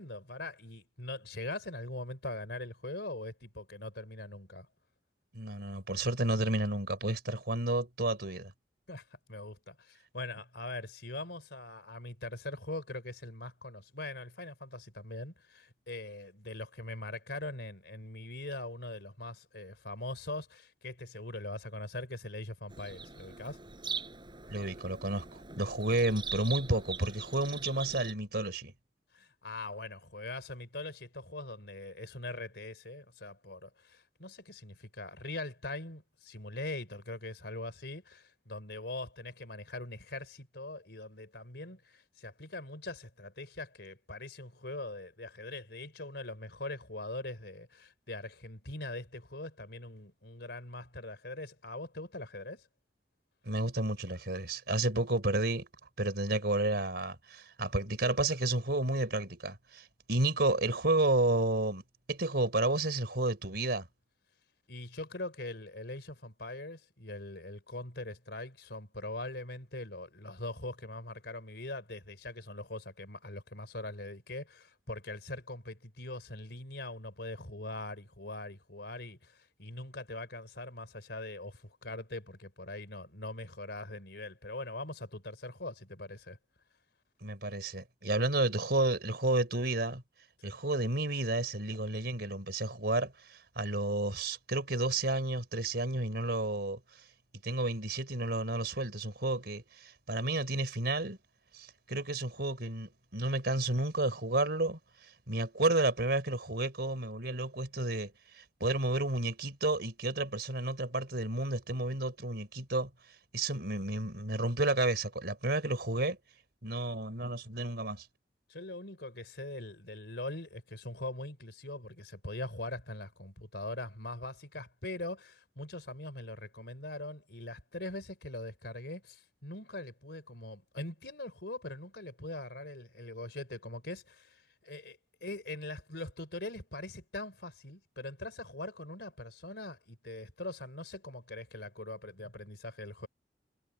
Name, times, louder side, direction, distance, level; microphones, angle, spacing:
voice 1, 0.0-4.7 8.9-23.6 29.1-52.7 64.7-86.4 90.4-90.5 118.5-143.1, left 2 dB, 70° left, 4.4 m, -42 dB
voice 2, 5.3-8.5 24.5-28.7 53.5-55.7 56.0-61.8 62.1-63.9 87.2-90.0 90.4-96.8 97.4-101.2 101.5-104.8 105.3-108.1 108.4-112.9 113.3-116.2 116.6-118.1, right 2 dB, 65° right, 4.3 m, -31 dB
Bird vocalization bird call bird song, 22.7-28.1, right 5 dB, 30° right, 5.2 m, -42 dB
head